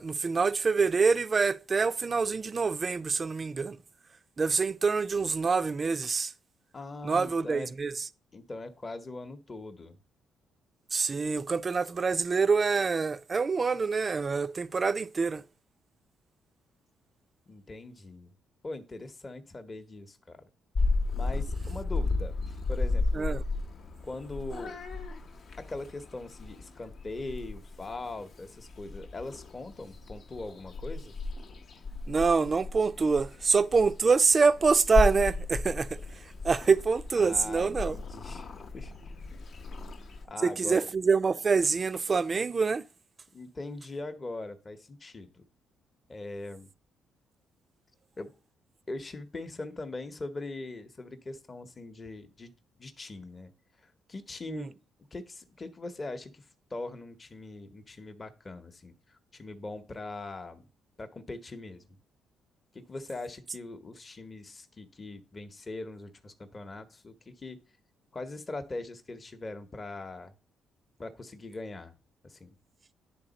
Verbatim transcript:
no final de fevereiro e vai até o finalzinho de novembro, se eu não me engano. Deve ser em torno de uns nove meses. Ah, Nove ou então dez é, meses. então é quase o ano todo. Sim, o Campeonato Brasileiro é, é um ano, né? É a temporada inteira. Entendi. Pô, interessante saber disso, cara. Mas uma dúvida, por exemplo, É. quando aquela questão assim, de escanteio, falta, essas coisas, elas contam? Pontuam alguma coisa? Não, não pontua. Só pontua se você apostar, né? Aí pontua, Ah, senão não. entendi. Se Ah, você quiser agora fazer uma fezinha no Flamengo, né? entendi agora, faz sentido. É, eu, eu estive pensando também sobre, sobre questão assim de, de, de time, né? Que Hum. time, o que que, o que que você acha que torna um time, um time bacana, assim, um time bom para para competir mesmo? O que que você acha que o- os times que, que venceram os últimos campeonatos, o que que, quais as estratégias que eles tiveram para para conseguir ganhar, assim?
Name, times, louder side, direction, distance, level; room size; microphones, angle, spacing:
voice 1, 0.0-3.8 4.4-6.3 7.0-8.0 10.9-15.4 23.1-23.4 32.1-36.0 36.4-38.0 40.4-42.8 54.5-54.7, right 4 dB, 35° right, 0.4 m, -26 dB
voice 2, 6.7-7.7 8.3-10.0 17.5-18.3 18.6-20.4 21.1-23.3 24.0-24.8 25.6-31.1 37.2-38.9 40.3-40.9 43.3-45.4 46.1-46.7 48.2-48.3 48.9-52.5 52.8-53.5 53.8-54.7 55.1-60.7 61.0-61.8 62.7-67.6 68.1-70.3 71.0-71.9 72.2-72.5, left 2 dB, 30° left, 0.8 m, -41 dB
Purr / Meow, 20.7-40.2, left 3 dB, 60° left, 0.8 m, -34 dB
10.5 x 3.5 x 3.9 m
cardioid pair, 90°, 0 cm